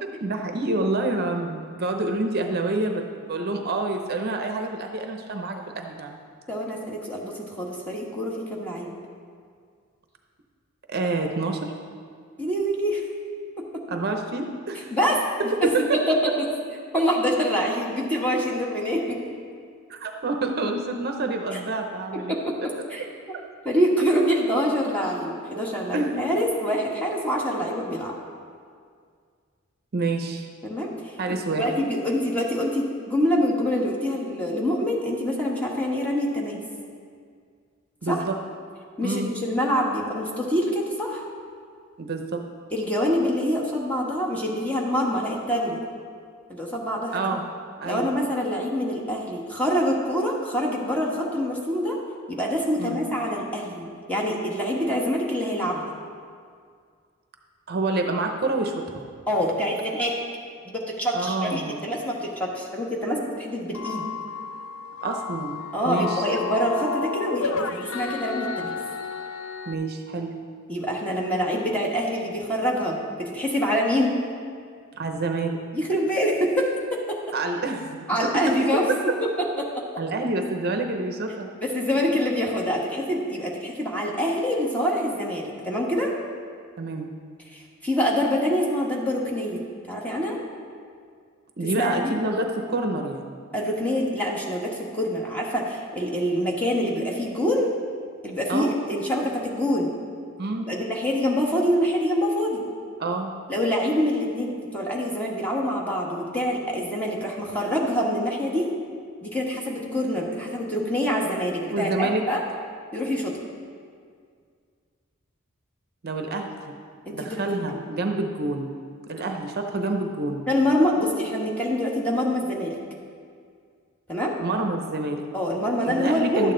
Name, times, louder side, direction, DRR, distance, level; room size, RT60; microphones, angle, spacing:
voice 1, 0.0-6.2 10.9-11.7 13.9-14.9 15.4-16.0 19.9-22.4 23.3-23.4 25.9-26.3 29.9-30.5 31.2-31.7 38.0-38.4 39.0-39.3 42.0-42.4 47.1-47.5 47.8-48.1 52.8-53.0 57.7-58.8 61.1-61.8 65.0-66.2 69.7-70.4 75.0-75.6 77.3-79.2 80.0-81.5 86.8-87.1 91.6-93.3 98.5-98.7 100.4-100.7 103.0-103.3 111.7-112.2 116.0-116.7 117.1-118.7 119.1-120.4 124.4-125.3 125.8-126.5, right 2 dB, 50° right, 4 dB, 0.7 m, -27 dB
voice 2, 6.5-8.9 12.4-13.0 13.6-13.8 14.7-15.2 15.6-15.7 16.1-16.2 16.9-19.2 21.5-21.6 22.3-22.6 22.9-23.1 23.6-28.1 30.6-36.6 38.0-38.2 39.0-41.2 42.7-45.8 46.5-47.2 47.8-52.0 52.3-55.8 59.3-60.2 60.6-64.1 65.7-68.7 70.7-74.1 75.7-77.2 78.1-78.9 79.4-79.8 81.6-86.1 87.5-90.4 91.6-92.2 93.5-97.7 98.2-99.9 100.7-102.6 103.5-108.7 109.2-112.4 112.9-113.4 117.1-117.4 120.5-122.8 124.1-124.3 125.3-126.5, equal, 5° left, -3 dB, 1.4 m, -25 dB
sound 1, 63.7-69.7, left 5 dB, 70° left, 0.5 m, -31 dB
12.0 x 8.6 x 3.8 m, 2.1 s
head